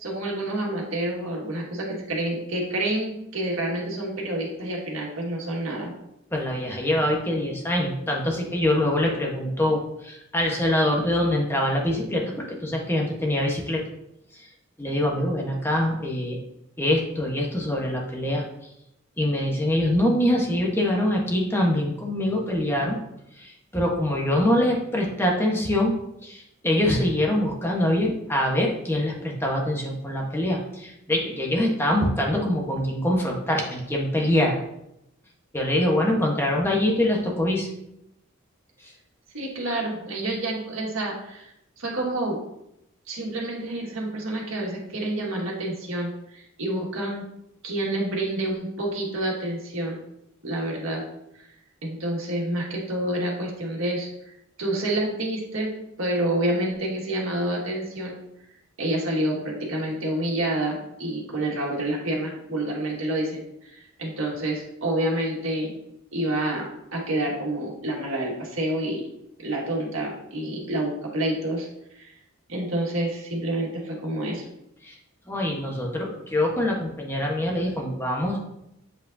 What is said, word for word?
son como algunos amateurs o algunas cosas que se creen que creen que realmente son periodistas y al final, pues, no son nada. Pues la vieja llevaba ahí que diez años, tanto así que yo luego le pregunto al celador de dónde entraban las bicicletas, porque tú sabes que yo antes tenía bicicleta. Le digo, amigo, ven acá, eh, esto y esto sobre la pelea. Y me dicen ellos, no, mija, si ellos llegaron aquí también conmigo pelearon, pero como yo no les presté atención, ellos siguieron buscando a ver, a ver quién les prestaba atención con la pelea. De hecho, ellos estaban buscando como con quién confrontar, con quién pelear. Yo le digo, bueno, encontraron gallito y les tocó bici. Sí, claro, ellos ya, o sea, fue como, simplemente son personas que a veces quieren llamar la atención y buscan quien les brinde un poquito de atención, la verdad. Entonces, más que todo era cuestión de eso. Tú se las diste, pero obviamente que ese llamado de atención, ella salió prácticamente humillada y con el rabo entre las piernas, vulgarmente lo dicen. Entonces, obviamente iba a quedar como la mala del paseo y la tonta y la busca pleitos. Entonces, simplemente fue como eso. Oye, nosotros, yo con la compañera mía le dije, como vamos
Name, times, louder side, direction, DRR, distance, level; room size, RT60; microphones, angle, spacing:
voice 1, 0.0-5.9 39.3-42.4 43.1-47.2 47.6-50.0 50.4-51.0 51.3-51.5 51.8-54.1 54.6-55.7 56.0-58.1 58.8-65.8 66.1-66.7 66.9-69.0 69.4-71.7 71.9-72.1 72.5-74.4, right 1 dB, 75° right, -2 dB, 1.8 m, -28 dB
voice 2, 6.3-13.8 14.8-16.4 16.8-18.4 19.2-23.0 23.4-25.9 26.2-34.6 35.5-37.7 74.8-75.0 75.3-78.4, left 1 dB, 10° left, -1 dB, 1.1 m, -24 dB
7.7 x 5.1 x 2.7 m, 0.82 s
head